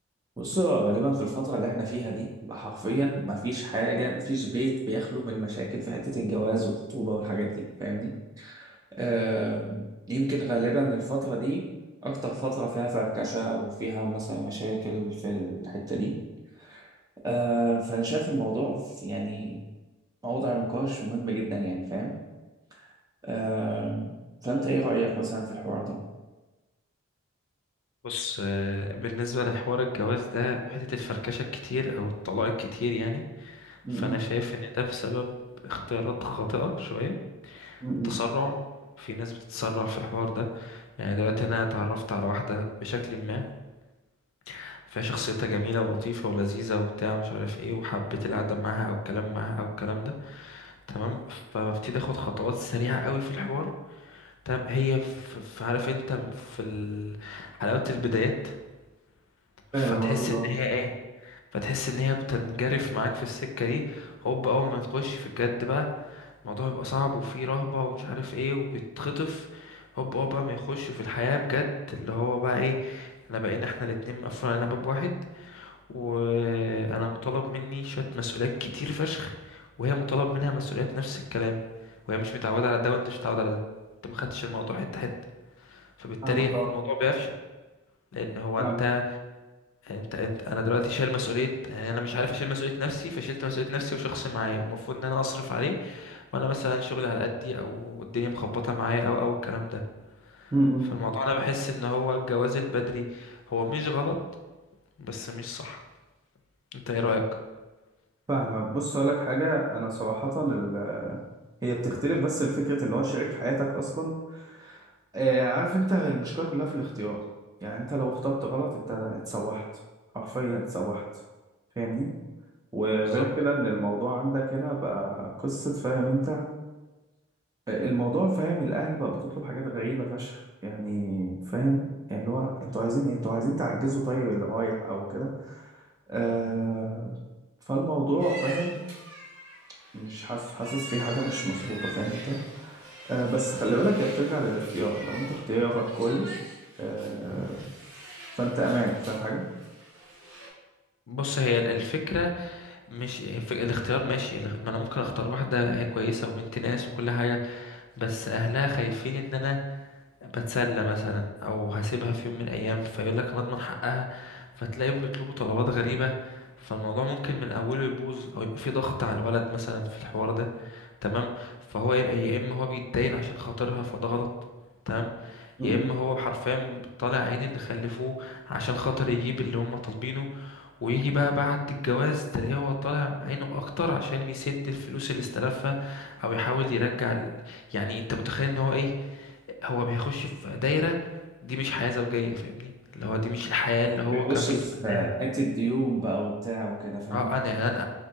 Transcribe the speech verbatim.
بص، هو غالبا في الفترة اللي احنا فيها دي حرفيا مفيش حاجة، مفيش بيت بيخلو من مشاكل في حتة الجواز والخطوبة والحاجات دي، فاهمني؟ آه يمكن غالبا الفترة دي أكتر فترة فيها فركشة وفيها مثلا مشاكل في الحتة دي. آه فأنا شايف الموضوع في يعني موضوع نقاش مهم جدا، يعني فاهم؟ آه فأنت إيه رأيك مثلا في الحوار ده؟ بص، آه، بالنسبة لحوار الجواز ده وحتة الفركشة الكتير أو الطلاق الكتير يعني، فأنا م- شايف إن ده بسبب اختيارات خاطئة شوية. م- تسرع، في ناس بتتسرع في الحوار ده. يعني دلوقتي أنا اتعرفت على واحدة بشكل ما، فشخصيتها جميلة ولطيفة ولذيذة وبتاع مش عارف ايه، وحبيت القعدة معاها أو الكلام معاها أو الكلام ده. تمام. فببتدي اخد خطوات سريعة قوي في الحوار. تمام. هي في في- عارف انت في ال- حلاوة البدايات. فاهم فتحس ان قصدك. هي ايه، فتحس ان هي بتنجرف معاك في السكة دي. هوب اول ما تخش في الجد بقى، الموضوع بيبقى صعب وفيه رهبة ومش عارف ايه وبيتخطف. هوب اول بقى ما يخش في الحياة بجد، اللي هو بقى ايه، احنا بقينا احنا الاتنين مقفولين على باب واحد، وانا مطالب مني شوية مسؤوليات كتير فشخ، وهي مطالب منها مسؤوليات نفس الكلام، وهي مش متعودة على ده وانت مش متعود على ده. انت ما خدتش الموضوع حتة حتة، فبالتالي فاهمك اه. الموضوع بيفشل. لان هو فاهم. انت انت انت انا دلوقتي شايل مسؤوليه، يعني انا مش عارف اشيل مسؤوليه نفسي، فشلت مسؤوليه نفسي وشخص معايا المفروض ان انا اصرف عليه، وانا مثلا شغلي على قدي او الدنيا مخبطه معايا او او الكلام ده. م- م. فالموضوع انا بحس ان هو الجواز البدري هو مش غلط، بس مش صح. انت ايه رايك؟ فاهمك. بص أقول لك حاجة، أنا صراحة ال- هي بتختلف بس الفكرة اللي هو شريك حياتك أصلا. آه عارف أنت المشكلة كلها في الاختيار. يعني أنت لو اخترت غلط أنت اتسوحت، حرفيا اتسوحت، فاهمني؟ وغير بالظبط. كده إن الموضوع عندك هنا بقى قصة، فاهم أنت؟ آه، الموضوع فاهم، الأهل بقى بتطلب حاجات غريبة فشخ، يعني فاهم؟ يعني اللي هو انتوا عايزين ايه؟ انتوا عايزين تعجزوا طيب اللي رايح او كده. آه فالموضوع فاهم، مش حاسس حاسس في حاجة مش مظبوطة، فاهم انت؟ آه بس خلي بالك، هي بترجع للاختيار. لو انت اختيارك كويس آه فانت امان، فاهم حاجة؟ بص، هي الفكره مش في الاختيار ماشي، ما انا ممكن اختار واحده هي كويسه وبنت ناس وكل حاجه، بس اهلها خايفين ان انا بتسلى مثلا او هسيبها في يوم من الايام، فيقول لك انا اضمن حقها، فتلاقيهم بيطلبوا طلبات غريبة. فالموضوع ممكن من اوله يبوظ او يبقى في ضغط على الولد مثلا في الحوار ده. تمام. فهو يبقى يا اما هو بيتدين عشان خاطرها فده غلط. تمام. يا م- اما هو حرفيا طالع عين اللي خلفوه عشان خاطر يجيب اللي هم طالبينه، ويجي بقى بعد الجواز تلاقيه هو طالع عينه اكتر عشان يسد الفلوس اللي استلفها او يحاول يرجع ال... يعني انت متخيل ان هو ايه، هو بيخش في دايرة دي مش حياة زوجية، فاهمني؟ اللي هو دي مش الحياة اللي هو كان بيخش في بيتمناها. حتة ديون بقى وبتاع وكده، اه، فاهم؟ انا انا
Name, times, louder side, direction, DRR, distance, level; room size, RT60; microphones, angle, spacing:
voice 1, 0.4-11.6 12.0-16.2 16.6-16.9 17.2-19.6 20.2-22.2 22.8-22.9 23.2-24.2 24.4-26.0 33.8-34.2 37.8-38.2 59.7-60.5 86.2-86.7 88.6-88.8 100.5-100.9 108.3-111.2 111.6-114.9 115.1-117.2 117.6-119.6 120.1-121.0 121.8-122.1 122.7-126.5 127.7-135.7 136.1-137.2 137.7-138.8 139.9-146.3 146.8-147.7 148.3-149.5 175.6-175.9 194.1-197.3, right 2 dB, 15° right, -1 dB, 0.4 m, -29 dB
voice 2, 28.0-35.3 35.6-37.1 37.4-38.6 39.0-43.5 44.5-53.7 54.0-58.5 59.8-81.6 82.1-83.6 84.0-85.1 85.6-87.3 88.1-89.0 89.8-99.8 100.3-100.5 100.9-104.1 105.0-105.8 106.7-107.2 123.0-123.2 151.1-159.8 160.2-174.3 174.9-189.3 189.6-191.0 191.4-194.6 194.9-195.1 197.1-197.8, left 3 dB, 70° left, 5 dB, 0.4 m, -29 dB
sound 1, 138.2-150.5, right 1 dB, 70° right, 0.7 m, -43 dB
3.6 x 2.6 x 2.8 m, 1.1 s
head